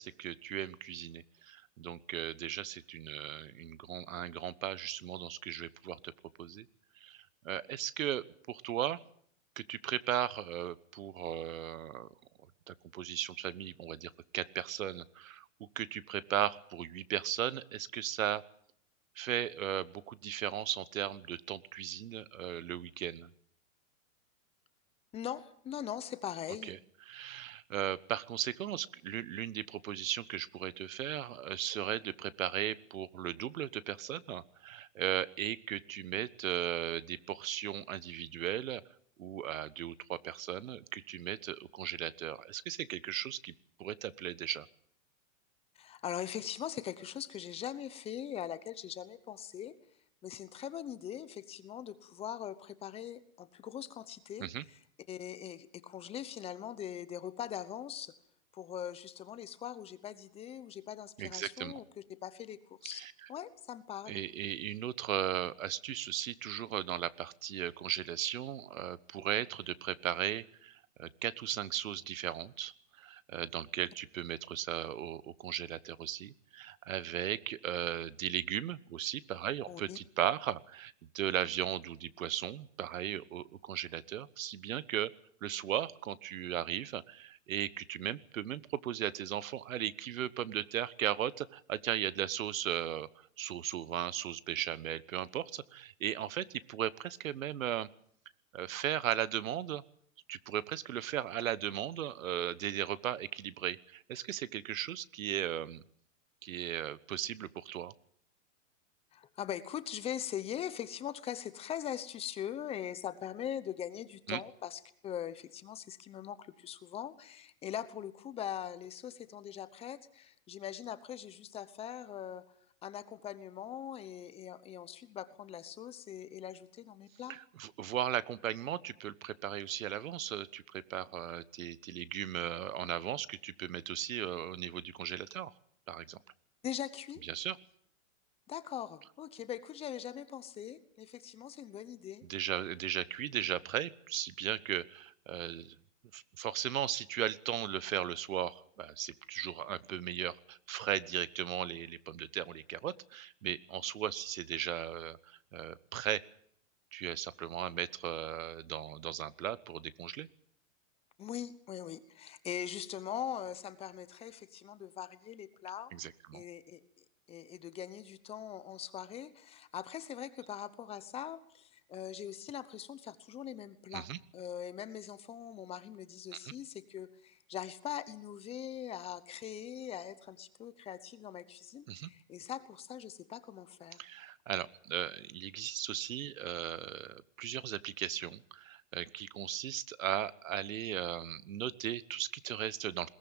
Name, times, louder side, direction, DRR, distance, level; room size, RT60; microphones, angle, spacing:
voice 1, 0.0-6.1 6.4-6.7 7.0-9.0 9.6-12.1 12.7-15.5 15.8-18.4 19.2-23.3 26.6-26.8 27.1-38.8 39.2-43.5 43.8-44.7 54.4-54.6 61.2-61.7 62.8-63.1 64.1-85.1 85.4-93.1 93.4-97.9 98.5-99.8 100.3-105.8 106.4-107.9 114.3-114.4 127.3-135.5 135.9-136.2 137.2-137.6 142.2-145.7 146.1-156.2 156.9-160.3 165.9-166.4 173.9-174.2 181.9-182.1 184.0-193.1, right 11 dB, 75° right, 18 dB, 1.3 m, -37 dB
voice 2, 25.1-26.7 45.8-49.7 50.2-54.8 55.1-58.1 58.5-61.8 62.2-64.2 79.7-80.0 109.1-122.4 122.8-127.3 136.6-137.2 138.5-142.2 161.2-165.9 166.3-174.1 174.3-184.1, left 10 dB, 15° left, 13 dB, 0.9 m, -42 dB
21.5 x 18.0 x 8.9 m, 0.65 s
hypercardioid pair, 155°, 40 cm